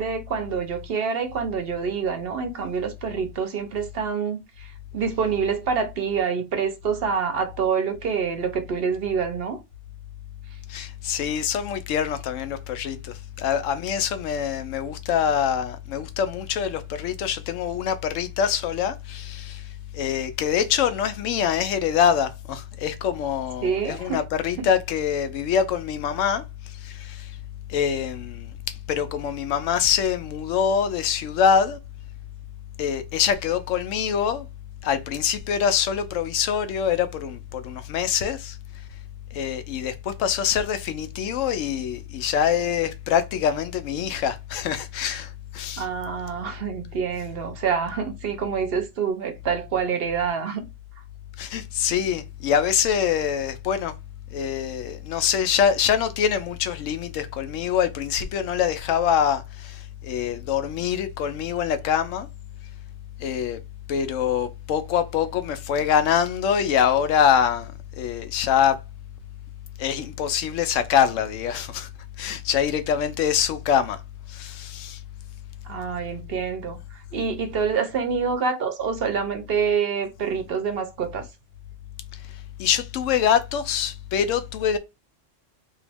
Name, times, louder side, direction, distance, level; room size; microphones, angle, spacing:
voice 1, 0.0-9.6 23.6-24.2 24.5-24.7 45.8-50.7 75.6-81.3, right 6 dB, 60° right, 0.8 m, -26 dB
voice 2, 10.7-27.4 27.7-28.5 28.9-31.8 32.8-34.5 34.8-38.6 39.3-45.9 51.4-53.9 54.3-62.3 63.2-63.6 63.9-68.8 69.8-71.9 72.2-74.0 74.3-75.0 82.6-84.8, left 8 dB, 90° left, 0.9 m, -24 dB
2.9 x 2.7 x 3.3 m
omnidirectional pair, 1.3 m